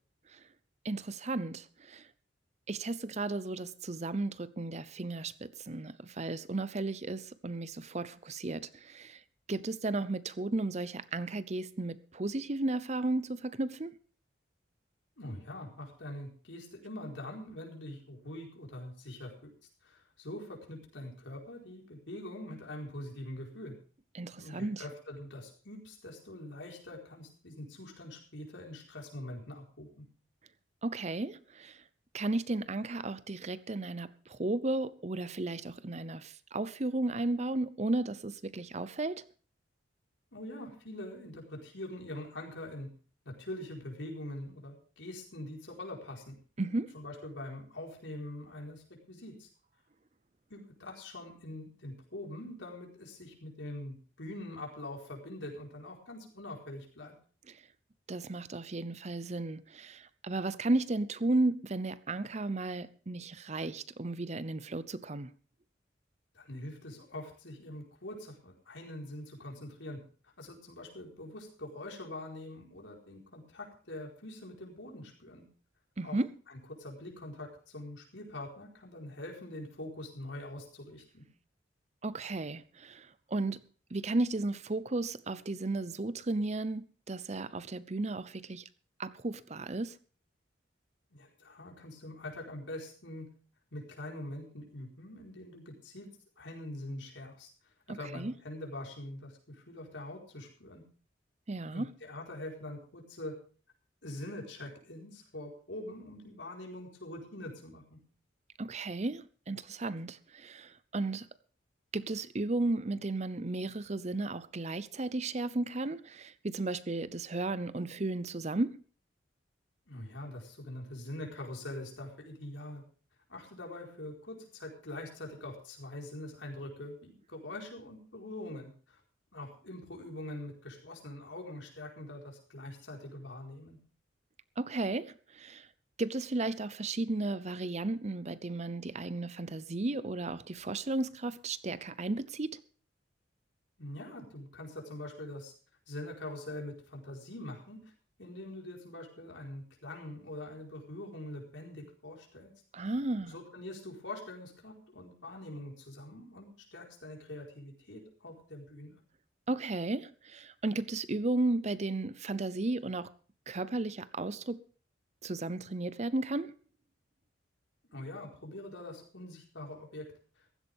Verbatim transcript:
Interessant. Ich teste gerade so das Zusammendrücken der Fingerspitzen, weil es unauffällig ist und mich sofort fokussiert. Gibt es denn auch Methoden, um solche Ankergesten mit positiven Erfahrungen zu verknüpfen? Oh ja, mach deine Geste immer dann, wenn du dich ruhig oder sicher fühlst. So verknüpft dein Körper die Bewegung mit einem positiven Gefühl. Und je Interessant. öfter du das übst, desto leichter kannst du diesen Zustand später in Stressmomenten abrufen. Okay. Kann ich den Anker auch direkt in einer Probe oder vielleicht auch in einer F Aufführung einbauen, ohne dass es wirklich auffällt? Oh ja, viele interpretieren ihren Anker in natürliche Bewegungen oder Gesten, die zur Rolle passen. Mhm. Zum Beispiel beim Aufnehmen eines Requisits. Übe das schon in den Proben, damit es sich mit dem Bühnenablauf verbindet und dann auch ganz unauffällig bleibt. Das macht auf jeden Fall Sinn. Aber was kann ich denn tun, wenn der Anker mal nicht reicht, um wieder in den Flow zu kommen? Dann hilft es oft, sich im kurz auf einen Sinn zu konzentrieren. Also zum Beispiel bewusst Geräusche wahrnehmen oder den Kontakt der Füße mit dem Boden spüren. Auch Mhm. ein kurzer Blickkontakt zum Spielpartner kann dann helfen, den Fokus neu auszurichten. Okay. Und wie kann ich diesen Fokus auf die Sinne so trainieren, dass er auf der Bühne auch wirklich abrufbar ist? Ja, da kannst du im Alltag am besten mit kleinen Momenten üben, in denen du gezielt einen Sinn schärfst. Etwa beim Okay. Händewaschen das Gefühl auf der Haut zu spüren. Ja. Im Theater helfen dann kurze Sinne-Check-ins vor Proben, um die Wahrnehmung zur Routine zu machen. Okay, interessant. Und gibt es Übungen, mit denen man mehrere Sinne auch gleichzeitig schärfen kann, wie zum Beispiel das Hören und Fühlen zusammen? Oh ja, das sogenannte Sinne-Karussell ist dafür ideal. Achte dabei für kurze Zeit gleichzeitig auf zwei Sinneseindrücke wie Geräusche und Berührungen. Auch Impro-Übungen mit geschlossenen Augen stärken da das gleichzeitige Wahrnehmen. Okay. Gibt es vielleicht auch verschiedene Varianten, bei denen man die eigene Fantasie oder auch die Vorstellungskraft stärker einbezieht? Ja, du kannst da zum Beispiel das Sinne-Karussell mit Fantasie machen, indem du dir zum Beispiel einen Klang oder eine Berührung lebendig vorstellst. Ah, So trainierst du Vorstellungskraft und Wahrnehmung zusammen und stärkst deine Kreativität auf der Bühne. okay. Und gibt es Übungen, bei denen Fantasie und auch körperlicher Ausdruck zusammen trainiert werden kann? Oh ja, probiere da das unsichtbare Objekt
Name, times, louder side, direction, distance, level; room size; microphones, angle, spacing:
voice 1, 0.8-2.1 2.7-9.2 9.5-14.0 24.1-24.8 30.8-31.8 32.1-39.3 46.6-46.9 57.5-57.6 58.1-65.3 76.0-76.3 82.0-83.6 83.9-88.7 89.0-90.0 97.9-98.3 101.5-101.9 108.6-111.3 111.9-118.8 134.6-135.7 136.0-142.6 152.7-153.3 159.5-163.1 163.5-164.6 165.2-166.5, right 2 dB, 35° right, 0.7 m, -34 dB
voice 2, 15.2-19.5 19.8-23.7 24.4-30.0 40.3-42.9 43.2-46.3 46.9-49.5 50.5-57.1 66.3-70.0 70.2-75.4 76.0-76.2 76.7-81.2 91.1-93.3 93.7-96.1 96.4-97.5 97.9-100.8 101.7-103.3 104.0-108.0 119.9-122.8 123.3-129.0 129.3-133.8 143.8-145.5 145.9-147.8 148.2-152.5 153.3-159.0 167.9-170.1 170.4-170.5, left 1 dB, 80° left, 4.6 m, -44 dB
15.5 x 15.0 x 3.6 m
head